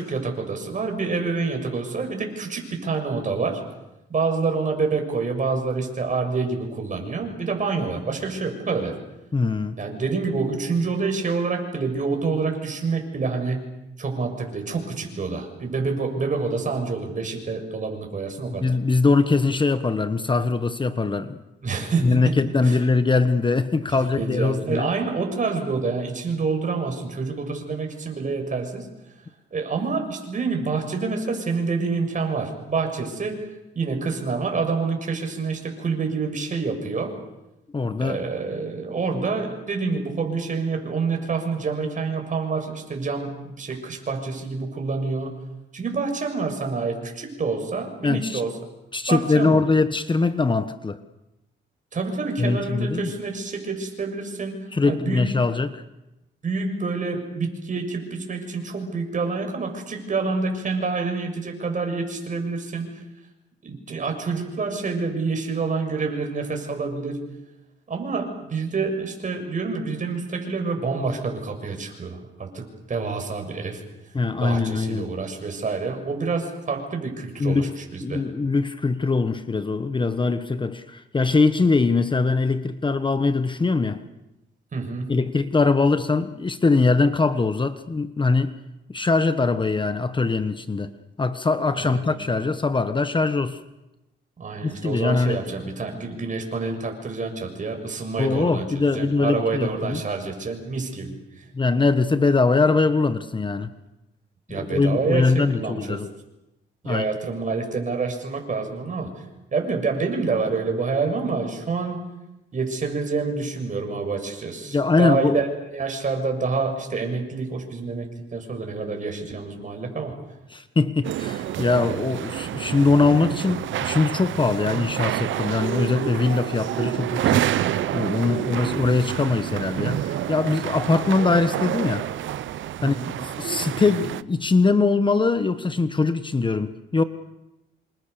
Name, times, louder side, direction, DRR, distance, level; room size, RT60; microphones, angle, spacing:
voice 1, 0.0-3.7 4.1-9.0 9.8-13.6 14.0-18.8 21.6-22.8 23.9-28.9 29.5-33.4 33.8-37.1 38.0-45.4 45.7-48.5 49.1-49.6 51.9-55.3 56.4-62.9 63.6-67.2 67.9-73.8 74.4-78.2 84.7-85.1 91.8-92.4 94.4-101.1 104.5-106.0 106.8-109.1 109.5-112.0 112.5-120.2 128.3-128.7 132.8-133.1, right 4 dB, 40° right, 4 dB, 7.0 m, -27 dB
voice 2, 9.3-9.8 18.5-21.4 22.0-24.9 37.7-38.2 48.0-48.4 48.9-51.0 52.4-53.1 54.7-55.8 74.1-75.1 77.4-77.7 78.0-84.0 85.1-88.5 88.9-90.9 91.2-93.6 94.6-95.4 98.2-100.0 101.5-103.7 104.5-106.1 106.8-107.1 114.7-115.5 120.5-127.5 127.9-132.1 132.8-133.0 133.2-137.0, left 3 dB, 25° left, 11 dB, 1.3 m, -22 dB
sound 1, 121.0-134.2, right 12 dB, 75° right, 0.9 m, -28 dB
27.5 x 27.0 x 6.9 m, 0.94 s
cardioid pair, 90°, 20 cm